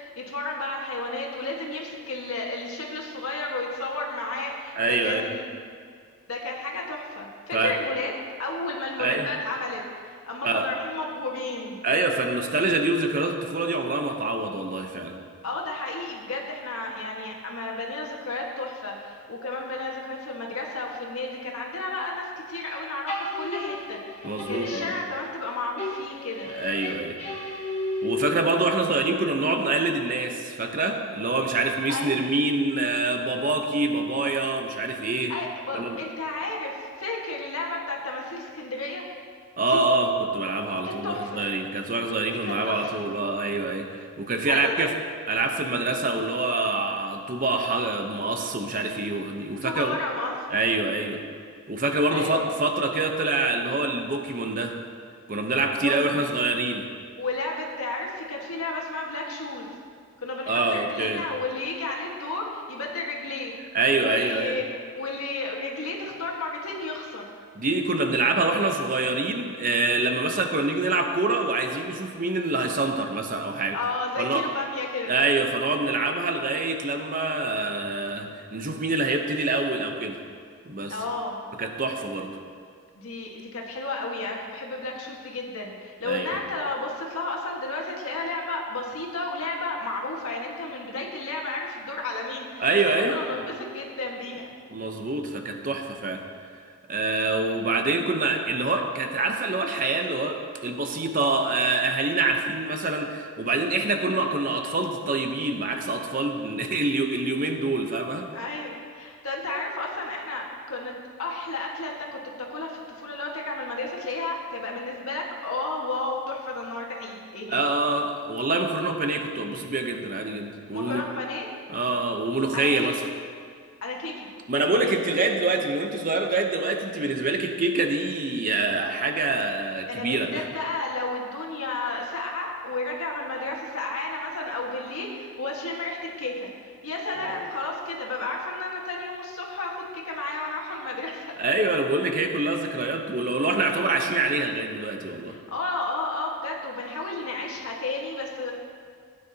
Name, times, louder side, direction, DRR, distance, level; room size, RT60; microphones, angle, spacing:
voice 1, 0.0-5.6 6.3-8.1 8.4-11.8 15.4-24.0 24.5-26.5 31.9-32.2 35.3-39.0 39.6-39.9 40.8-41.4 42.3-42.9 44.5-44.9 49.6-50.4 52.1-52.5 55.7-56.3 57.2-59.7 60.2-63.5 64.0-67.2 73.7-75.1 80.9-81.4 82.9-92.7 93.1-94.4 108.3-110.9 111.2-117.6 120.7-121.5 122.5-122.9 123.8-124.3 129.9-141.4 145.3-148.5, left 2 dB, 85° left, -1 dB, 1.7 m, -32 dB
voice 2, 4.8-5.2 7.5-7.7 9.0-9.3 10.4-10.7 11.8-15.2 24.2-24.9 26.6-27.2 28.0-35.3 35.7-36.0 39.6-44.9 45.3-49.9 50.5-51.2 51.7-54.8 55.3-56.9 60.5-61.2 63.7-64.6 67.6-73.8 74.2-74.5 75.1-80.2 80.7-80.9 81.6-82.3 86.0-86.4 92.6-93.2 94.7-96.2 96.9-108.3 117.5-121.1 121.7-123.0 124.5-130.4 137.2-137.3 141.4-145.4, right 2 dB, 40° right, 4 dB, 0.8 m, -26 dB
sound 1, 23.1-25.4 25.8-28.6, left 2 dB, 30° left, 1.6 m, -33 dB
16.0 x 9.6 x 2.9 m, 2.1 s
head